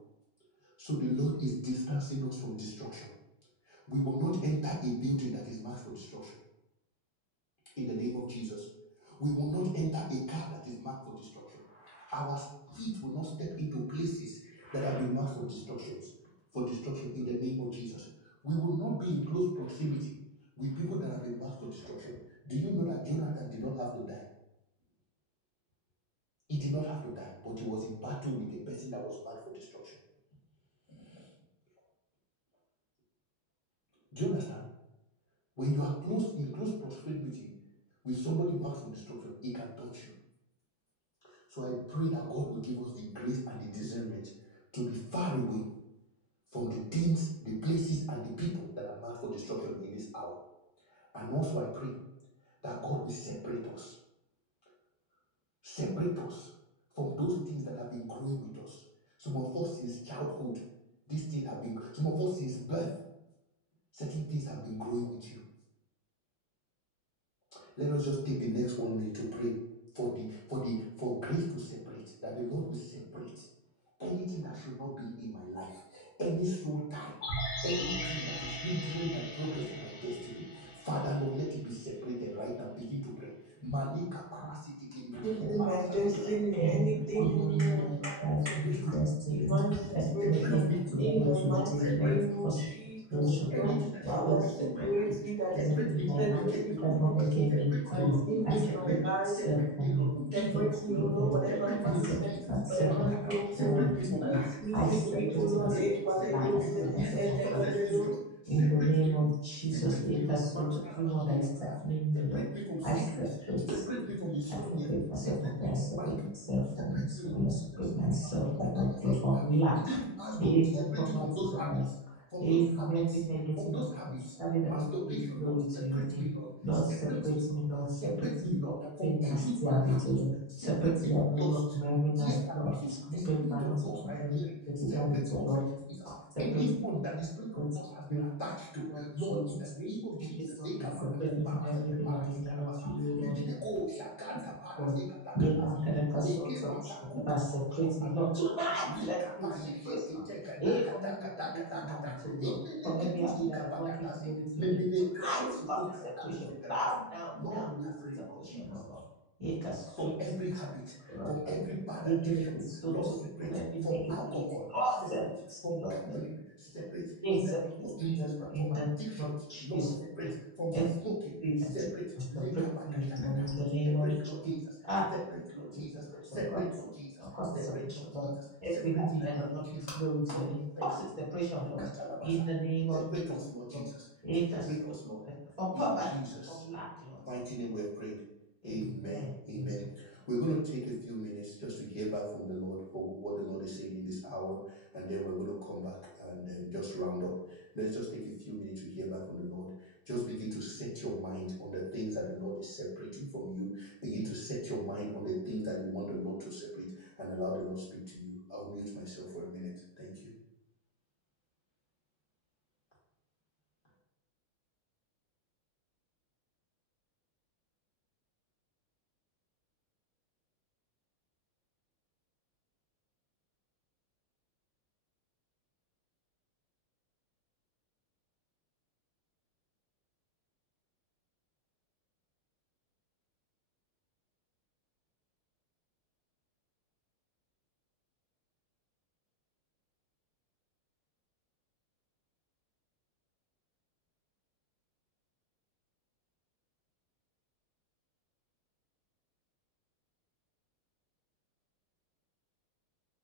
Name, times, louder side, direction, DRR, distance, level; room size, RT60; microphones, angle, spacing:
voice 1, 0.6-3.1 3.7-6.4 7.8-8.7 9.0-16.1 16.5-18.1 18.4-20.1 20.6-22.1 22.4-24.2 26.5-29.9 31.0-31.2 34.1-34.6 35.6-37.5 38.0-40.1 41.2-44.2 44.4-45.6 46.5-50.3 50.9-51.9 52.6-53.9 55.6-56.5 56.9-58.8 59.2-60.5 61.1-62.9 63.9-65.4 67.5-69.5 69.9-73.5 74.0-77.1 77.6-85.8 86.1-86.2 86.9-87.4 88.6-88.9 89.3-89.4 90.2-91.3 91.8-92.4 93.2-95.1 95.5-96.6 96.8-97.0 97.5-99.0 99.4-99.5 99.8-101.1 101.5-102.5 102.8-102.9 103.2-104.5 104.8-105.4 105.7-105.8 106.2-107.1 107.4-108.1 108.6-108.9 109.2-109.3 110.1-111.7 112.1-113.2 113.7-114.9 115.2-116.1 116.8-117.4 118.4-119.4 119.7-121.7 122.3-123.2 123.6-124.4 124.6-126.5 127.1-127.4 128.0-128.7 129.0-130.0 130.6-131.5 132.2-134.5 134.9-135.5 135.9-136.1 136.4-145.5 146.1-147.2 147.8-147.9 148.4-148.5 148.8-156.8 157.3-158.6 160.0-162.5 162.9-163.1 163.4-163.5 163.8-164.6 165.0-165.3 165.6-167.0 167.3-169.3 169.6-169.9 170.2-170.3 170.6-171.4 171.7-173.5 173.8-174.6 175.1-177.3 177.5-178.3 178.7-179.6 180.3-180.5 180.8-180.9 181.6-182.5 182.9-184.1 184.7-185.2 185.7-186.6 187.2-188.1 188.6-209.7 210.0-210.1, right 1 dB, 45° left, -7 dB, 0.7 m, -37 dB
sound 1, 77.2-81.4 81.7-81.8, equal, 85° left, 1.8 m, -39 dB
voice 2, 85.2-88.8 89.3-90.6 91.0-91.7 92.0-93.3 93.5-93.7 94.1-94.4 94.8-95.9 96.2-97.5 97.9-99.3 100.3-102.3 102.7-103.9 104.2-108.1, right 2 dB, 50° right, -10 dB, 1.3 m, -33 dB
voice 3, 86.6-86.9 87.2-88.6 88.9-89.6 90.2-92.1 92.4-92.6 93.1-93.7 94.0-94.3 95.5-96.3 96.8-98.1 98.4-98.5 98.9-99.0 99.4-100.2 100.9-101.4 102.5-102.9 103.6-104.4 104.7-105.0 105.3-105.7 106.3-106.4 106.8-107.6 108.5-110.7 110.9-111.5 111.8-112.4 112.8-112.9 113.5-113.6 114.9-115.2 115.5-116.1 116.5-120.0 120.4-121.2 121.5-121.8 122.4-123.8 124.4-126.2 126.6-128.0 129.0-130.3 130.6-133.0 133.2-133.7 134.2-134.4 134.7-135.2 135.4-135.6 136.0-136.2 136.5-136.6 137.6-137.7 138.1-138.2 138.9-139.0 139.3-139.4 140.6-140.7 141.0-143.6 144.8-144.9 145.3-146.9 147.2-149.5 149.8-150.1 150.6-151.3 151.8-152.0 152.2-152.5 152.8-153.9 154.2-154.8 155.2-155.4 155.7-155.8 156.2-157.7 158.4-159.0 159.4-160.0 161.1-161.3 162.0-163.0 163.5-164.0 164.3-164.4 164.7-165.2 165.5-165.9 167.2-167.6 168.0-168.8 169.2-169.9 170.7-170.8 171.4-171.7 172.3-172.4 172.8-174.1 174.8-175.0 176.1-176.4 177.2-177.5 177.8-178.3 178.6-180.6 180.9-181.9 182.2-183.4 183.7-183.8 184.2-184.7 185.6-186.1 186.5-187.2 188.6-189.3 189.5-189.9, right 1 dB, 25° right, -9 dB, 0.8 m, -32 dB
4.1 x 2.3 x 2.3 m, 0.84 s
omnidirectional pair, 2.4 m